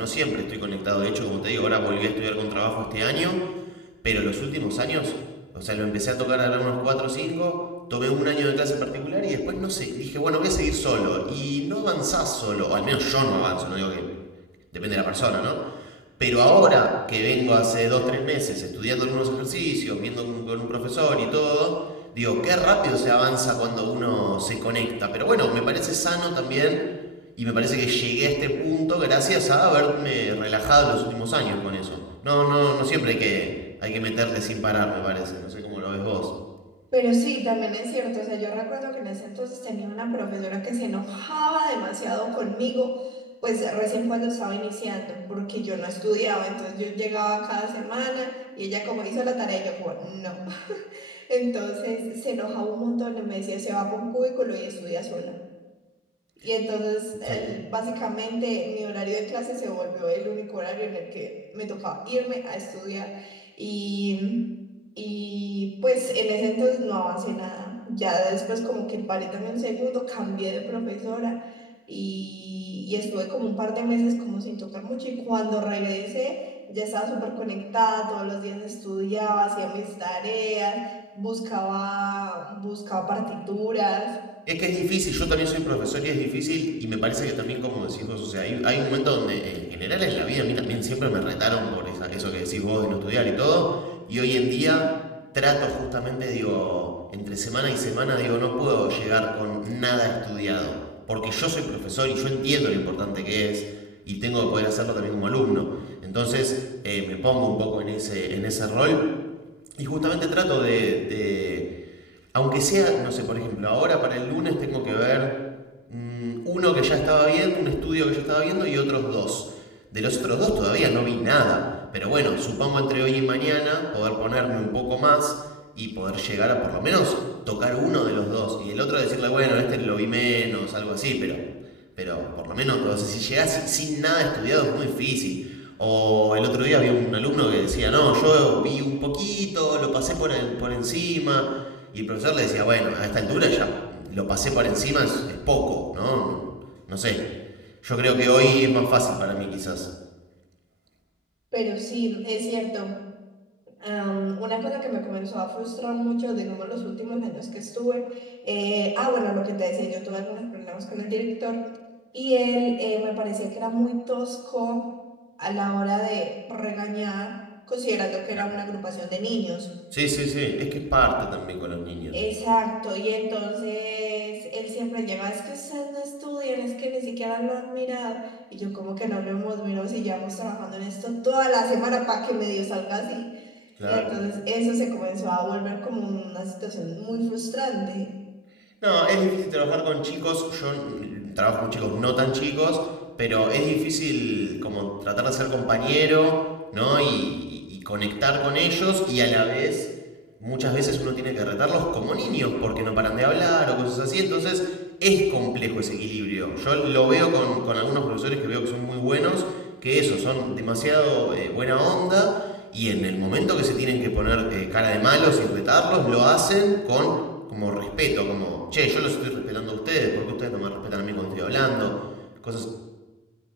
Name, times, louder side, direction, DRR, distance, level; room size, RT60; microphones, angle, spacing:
voice 1, 0.0-3.4 4.0-5.1 5.5-7.6 7.9-14.0 14.7-21.8 22.1-26.8 27.4-33.5 33.8-36.3 57.2-57.4 84.5-94.9 95.3-100.7 101.1-103.6 104.0-105.7 106.0-106.5 106.8-109.0 109.7-111.6 112.3-115.3 115.9-119.4 119.9-121.6 121.9-125.3 125.8-127.1 127.5-131.4 132.0-141.6 141.9-146.5 146.9-147.2 147.8-149.9 168.4-168.5 169.9-172.2 183.8-184.1 188.8-192.8 193.2-196.4 196.7-199.9 200.4-204.7 205.0-217.2 217.5-222.0 222.4-222.7, right 2 dB, 75° right, 6 dB, 4.7 m, -23 dB
voice 2, 36.9-55.4 56.4-64.5 65.0-84.2 151.5-153.0 153.8-161.6 162.1-164.9 165.4-167.4 167.7-169.7 172.1-183.5 183.9-188.1, right 1 dB, 25° right, 4 dB, 4.2 m, -27 dB
28.5 x 22.5 x 5.5 m, 1.2 s
head